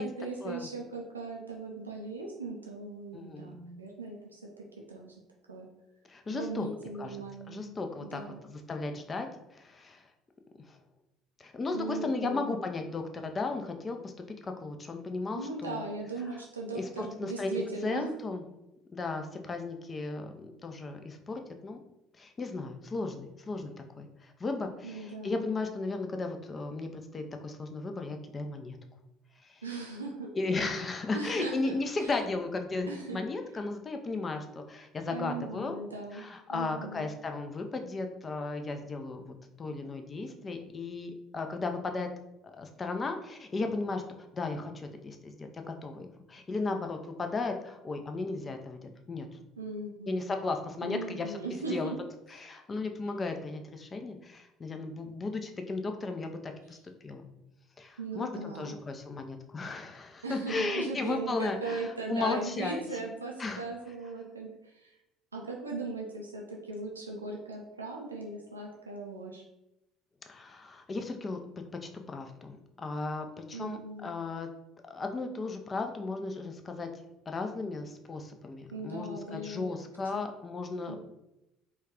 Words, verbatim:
Есть если такое. ещё какая-то вот болезнь, то Мгм. да, наверное, это всё-таки тоже такое Жестоко, мне волнительный кажется. момент. Жестоко вот так вот Да. заставлять ждать. М. Но, с другой стороны, я могу Ну понять доктора, да, он хотел поступить как лучше. Он понимал, Ну что да, я думаю, что доктор испортит настроение действительно пациенту, да, все праздники, м, тоже испортит. Ну, не знаю, сложный сложный такой выбор. И я М-да. понимаю, что, наверно, когда вот, э, мне предстоит такой сложный выбор, я кидаю монетку. И и не не всегда делаю, как делает монетка, но зато я понимаю, что я загадываю, Понимаю, да. а, какая из Мгм. сторон выпадет, а, я сделаю вот то или иное действие. И, а, когда выпадает, а, сторона, и я понимаю, что да, я хочу это действие сделать, я готова его. Или наоборот, выпадает: "Ой, а мне нельзя этого делать". Нет, я не Мгм. согласна с монеткой, я всё-таки сделаю. Вот оно мне помогает принять решение. Наверно, бу будучи таким доктором, я бы так и поступила. Ну Может быть, он тоже да. бросил монетку и Ждём выпало какое-то, да, умолчать. интуиция подсказывала как. А как вы думаете, всё-таки лучше горькая правда или сладкая ложь? Я всё-таки л предпочту правду. А, причём, Мгм. а, одну и ту же правду можно же рассказать разными способами. Можно Да, сказать понимаю, жёстко, действительно. можно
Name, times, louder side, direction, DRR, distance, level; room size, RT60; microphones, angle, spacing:
voice 1, 0.0-5.2 5.5-5.7 6.3-7.7 8.0-8.4 11.7-12.5 15.3-18.1 24.8-25.6 29.6-30.3 31.1-32.2 32.9-33.2 35.1-37.1 49.5-50.4 50.8-52.0 52.5-52.6 58.0-58.7 60.2-64.9 65.3-69.4 73.5-74.1 78.7-79.8 80.1-80.2 80.9-81.0, right 3 dB, 85° right, -1 dB, 0.4 m, -39 dB
voice 2, 3.1-3.6 6.1-6.7 7.0-7.2 7.5-9.3 9.5-10.0 10.6-10.8 11.4-14.1 14.4-15.8 16.7-18.4 18.9-21.8 22.2-28.8 29.4-29.6 30.3-35.7 36.1-42.1 42.4-44.0 44.3-49.3 50.1-51.9 52.3-56.8 57.0-57.2 57.8-62.8 63.4-63.6 70.3-74.5 74.9-76.9 77.3-81.0, left 3 dB, 30° left, 5 dB, 0.5 m, -35 dB
3.1 x 2.3 x 3.4 m, 0.91 s
figure-of-eight pair, 55°, 0 cm